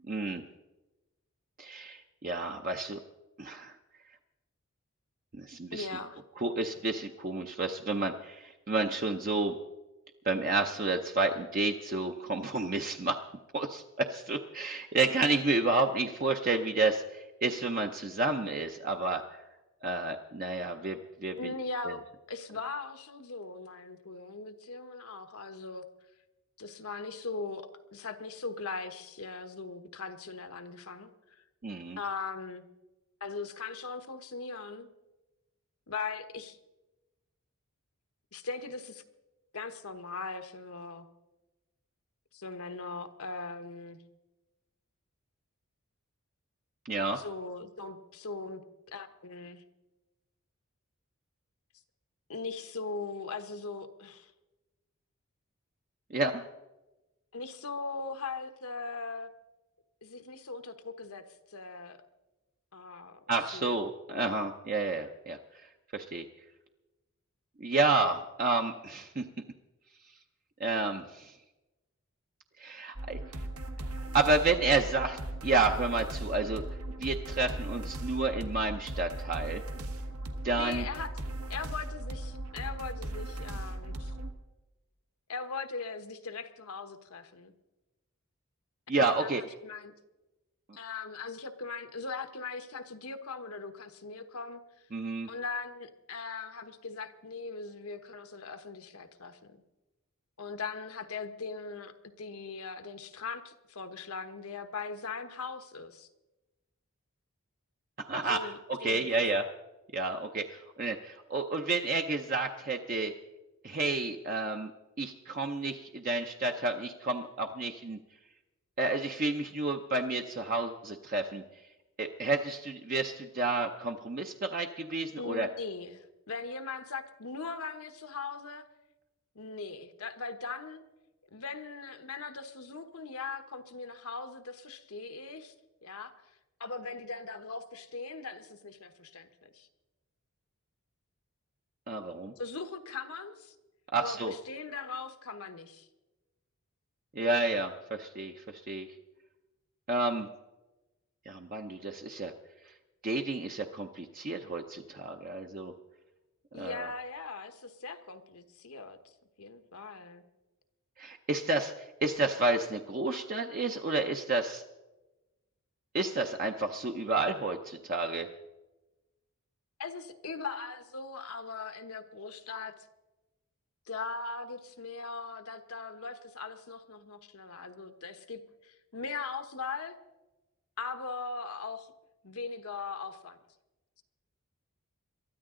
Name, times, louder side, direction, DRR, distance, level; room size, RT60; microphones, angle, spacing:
voice 1, 0.1-0.4 1.6-3.0 3.4-3.8 5.3-5.9 6.4-9.6 10.2-13.2 13.5-19.2 19.8-21.4 31.6-32.0 46.9-47.2 56.1-56.4 63.3-65.4 65.9-66.2 67.6-69.2 70.6-71.3 72.6-73.2 74.1-75.2 75.4-76.6 77.0-79.6 80.4-80.8 88.9-89.4 94.9-95.3 108.0-109.5 109.9-113.1 113.6-114.7 115.0-118.0 118.8-121.4 122.0-125.5 141.9-142.3 143.9-144.3 147.1-148.9 149.9-150.3 151.3-152.3 153.0-155.7 156.6-156.9 161.0-161.7 162.0-164.6 165.9-168.3, right 3 dB, 40° right, 4 dB, 0.6 m, -30 dB
voice 2, 5.7-6.2 21.4-25.9 26.6-31.4 32.0-32.6 33.2-34.9 35.9-36.6 38.3-39.0 39.5-41.1 42.3-44.0 47.1-48.6 48.9-49.6 52.3-54.3 57.3-59.3 60.0-62.0 62.7-63.2 63.5-63.8 64.1-64.4 80.5-81.1 81.5-84.1 85.3-87.5 89.0-89.9 90.7-94.6 95.3-99.6 100.4-106.1 108.2-109.4 125.2-128.7 129.3-130.8 131.3-135.5 135.8-136.3 136.6-139.7 142.4-143.5 144.0-145.9 156.5-159.0 159.4-160.2 169.8-172.7 173.9-180.0 180.8-181.9 182.2-183.4, left 4 dB, 80° left, 9 dB, 1.1 m, -40 dB
sound 1, 72.9-84.3, right 1 dB, 85° right, 1.4 m, -38 dB
22.5 x 13.5 x 3.8 m, 1.0 s
head